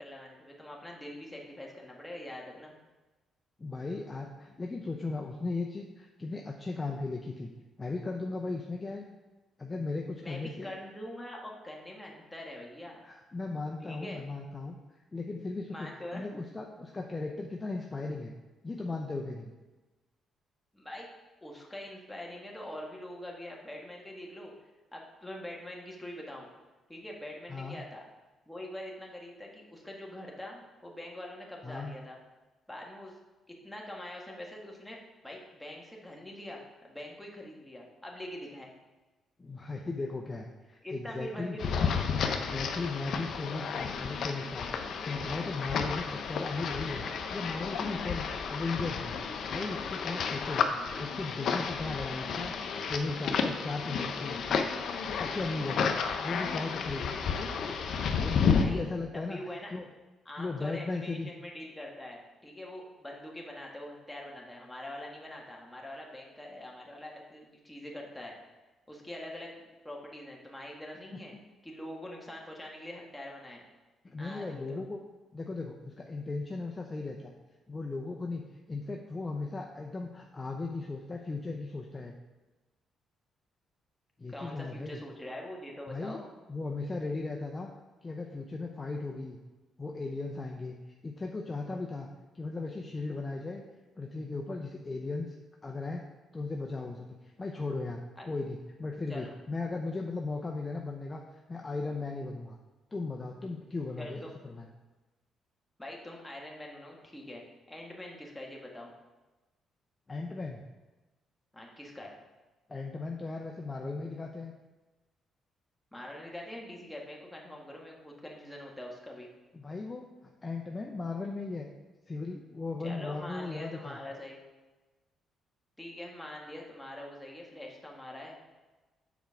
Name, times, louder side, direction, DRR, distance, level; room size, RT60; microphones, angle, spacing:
voice 1, 0.0-2.7 10.2-13.0 13.8-14.2 15.7-16.4 20.7-21.1 21.4-24.5 24.9-26.5 26.9-28.0 28.5-32.2 32.7-33.2 33.6-38.7 40.8-41.9 58.5-58.9 59.1-59.7 60.3-68.4 68.9-69.5 69.8-71.4 71.6-73.6 74.2-74.8 84.3-86.3 98.2-98.3 99.1-99.3 104.0-104.3 105.8-108.9 111.5-112.2 115.9-119.3 122.8-124.4 125.8-128.4, left 1 dB, 5° left, -2 dB, 1.8 m, -44 dB
voice 2, 3.6-7.5 7.8-9.1 9.6-10.7 13.0-14.8 15.1-18.3 18.6-19.5 27.5-27.8 31.6-31.9 39.4-41.6 42.1-44.7 45.0-47.0 47.3-49.2 49.5-50.7 51.0-54.5 55.1-55.9 56.2-57.5 58.2-59.9 60.4-61.3 71.1-71.4 74.0-75.0 75.3-77.3 77.7-82.1 84.2-85.0 85.9-86.2 86.5-87.7 88.0-89.4 89.8-92.1 92.3-93.6 94.0-95.3 95.6-96.0 96.3-102.6 102.9-104.7 110.1-110.7 112.7-114.5 119.5-121.7 122.1-124.0, left 3 dB, 25° left, 1 dB, 0.7 m, -37 dB
sound 1, 41.6-58.7, left 6 dB, 65° left, 0.7 m, -32 dB
7.3 x 4.6 x 5.7 m, 1.2 s
cardioid pair, 90°, 0 cm